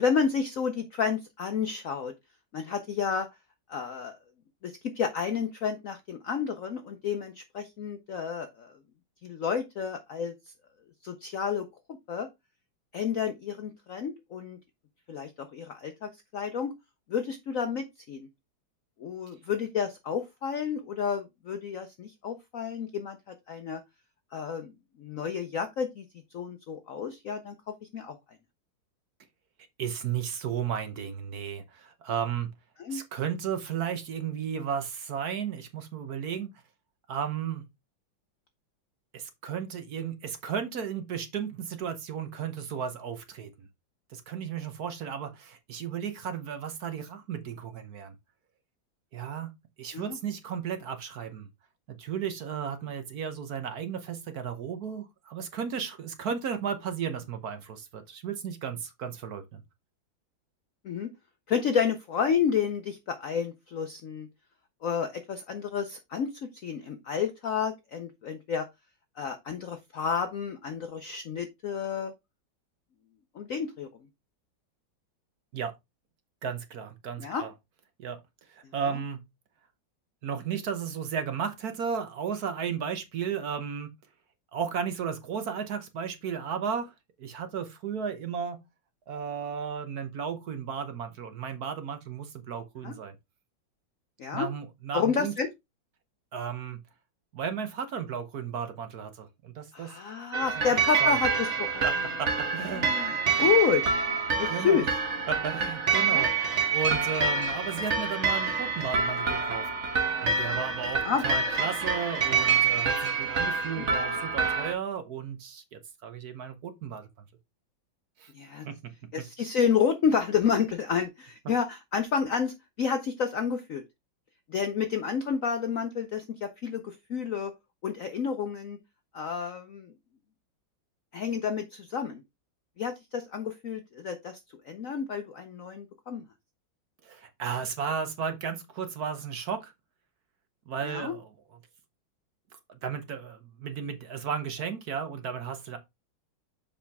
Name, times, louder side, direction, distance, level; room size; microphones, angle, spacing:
voice 1, 0.0-2.1 2.5-3.3 3.7-4.2 4.6-8.7 9.2-10.3 11.0-11.7 12.1-12.3 12.9-14.6 15.1-16.7 17.1-18.3 19.0-23.8 24.3-24.7 25.0-26.1 26.3-27.5 27.9-28.2 32.8-33.0 49.9-50.2 60.8-61.1 61.5-64.3 64.8-66.3 66.6-68.7 69.2-72.1 73.3-73.9 77.2-77.4 92.8-93.0 94.2-94.5 94.9-95.5 99.7-101.9 102.7-103.1 103.4-103.8 104.4-104.9 106.1-106.2 111.0-111.2 118.3-118.7 119.1-123.8 124.5-127.5 127.8-128.8 129.1-129.9 131.1-132.2 132.8-134.4 134.6-136.2 140.8-141.2, left 7 dB, 65° left, 0.8 m, -30 dB
voice 2, 29.8-32.5 32.9-36.5 37.1-37.6 39.1-43.5 44.1-48.1 49.1-49.5 49.8-51.5 51.9-59.6 75.5-75.7 76.4-77.5 78.0-78.2 78.5-79.2 80.2-83.9 84.5-88.6 89.1-93.1 94.3-95.3 96.3-96.8 97.3-99.9 100.6-100.7 101.0-101.2 101.8-101.9 102.2-102.9 103.4-103.5 104.5-104.9 105.3-109.7 110.2-117.1 118.2-118.3 118.6-118.9 119.2-119.3 137.0-139.7 140.7-141.3 142.7-145.8, right 7 dB, 60° right, 1.3 m, -34 dB
sound 1, 100.3-114.7, right 5 dB, 40° right, 1.6 m, -27 dB
7.1 x 5.1 x 3.4 m
omnidirectional pair, 2.1 m